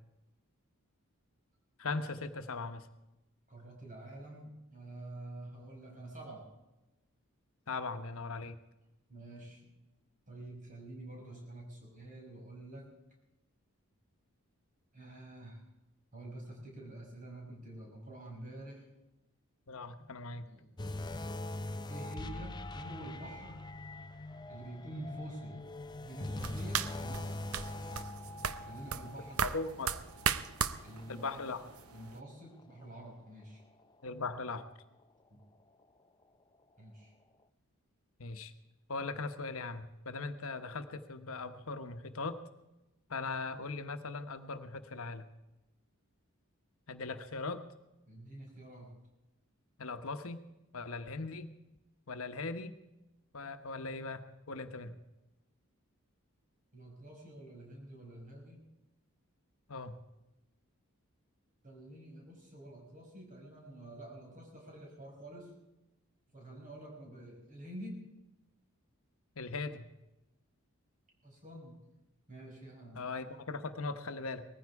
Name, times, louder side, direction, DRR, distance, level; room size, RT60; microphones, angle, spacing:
voice 1, 1.8-2.9 7.7-8.6 19.7-20.5 29.5-29.9 31.1-31.6 34.0-34.6 38.2-38.5 38.9-42.4 43.1-45.3 46.9-47.6 49.8-50.4 50.7-51.5 52.1-52.7 53.3-55.0 59.7-60.0 69.4-69.9 72.9-74.4, left 3 dB, 70° left, 9 dB, 1.1 m, -39 dB
voice 2, 3.5-6.5 9.1-9.7 10.3-12.9 14.9-15.6 16.1-18.9 20.4-20.7 21.9-23.7 24.5-25.7 26.0-27.4 28.6-29.8 30.8-31.4 31.9-33.6 35.3-35.4 36.8-37.1 48.1-48.9 56.7-58.6 61.6-65.6 66.3-68.0 71.2-71.8 72.3-73.1, right 1 dB, 35° right, 0 dB, 5.5 m, -48 dB
sound 1, 20.8-32.2 32.6-32.8 33.4-33.5, left 2 dB, 20° left, 0.5 m, -43 dB
sound 2, 26.4-32.2, right 7 dB, 80° right, 0.7 m, -37 dB
19.0 x 15.0 x 4.8 m, 0.96 s
head